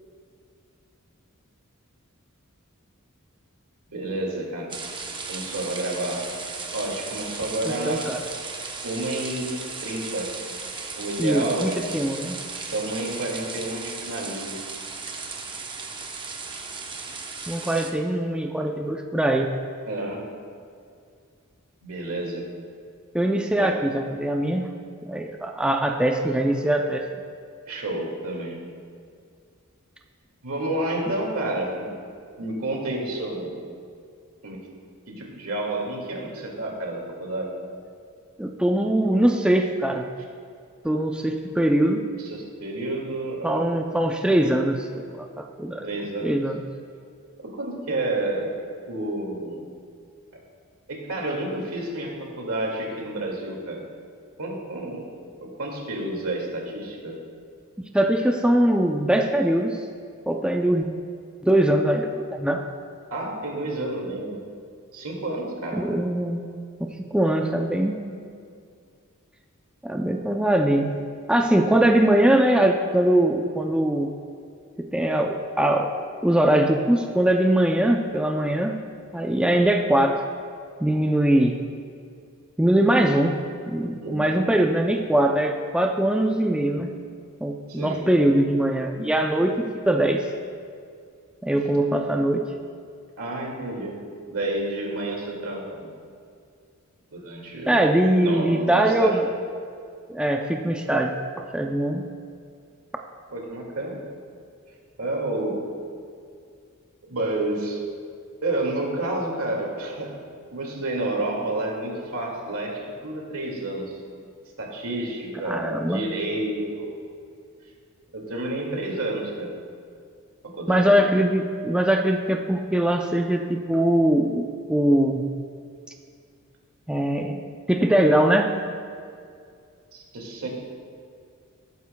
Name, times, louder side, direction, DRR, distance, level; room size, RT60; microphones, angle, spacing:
voice 1, 3.9-4.7 5.3-6.3 6.7-8.1 8.8-10.3 11.0-11.8 12.7-14.6 19.9-20.3 21.8-22.5 23.6-23.8 27.7-28.6 30.4-31.9 32.4-33.5 34.4-34.7 35.1-37.5 42.3-43.7 45.8-46.3 47.4-48.5 48.9-49.7 50.9-53.8 54.4-55.1 55.4-57.2 63.1-64.3 64.9-66.0 84.0-84.4 87.7-88.1 93.2-94.0 94.3-95.9 97.1-99.2 103.3-104.0 105.0-105.6 107.0-107.8 108.4-110.2 110.5-114.0 114.6-117.0 118.1-119.5 120.4-121.0 129.9-130.5, right 2 dB, 75° right, -1 dB, 2.1 m, -30 dB
sound 1, 4.7-17.9, right 4 dB, 20° right, 0.8 m, -36 dB
voice 2, 7.6-8.2 11.2-12.4 17.5-19.5 23.1-24.7 25.0-27.0 38.4-40.1 40.8-42.0 43.4-45.8 46.2-46.6 57.9-59.8 60.3-60.9 61.4-62.6 65.7-66.4 66.8-68.0 69.8-71.0 71.3-74.1 74.8-75.9 76.2-78.8 79.1-80.2 80.8-81.6 82.6-83.4 83.7-86.9 87.4-90.2 91.4-92.5 97.7-99.2 100.1-102.1 115.5-116.1 120.7-125.2 126.9-127.4 127.7-128.6, right 1 dB, 5° right, 2 dB, 0.4 m, -22 dB
18.5 x 9.3 x 2.2 m, 2.3 s
head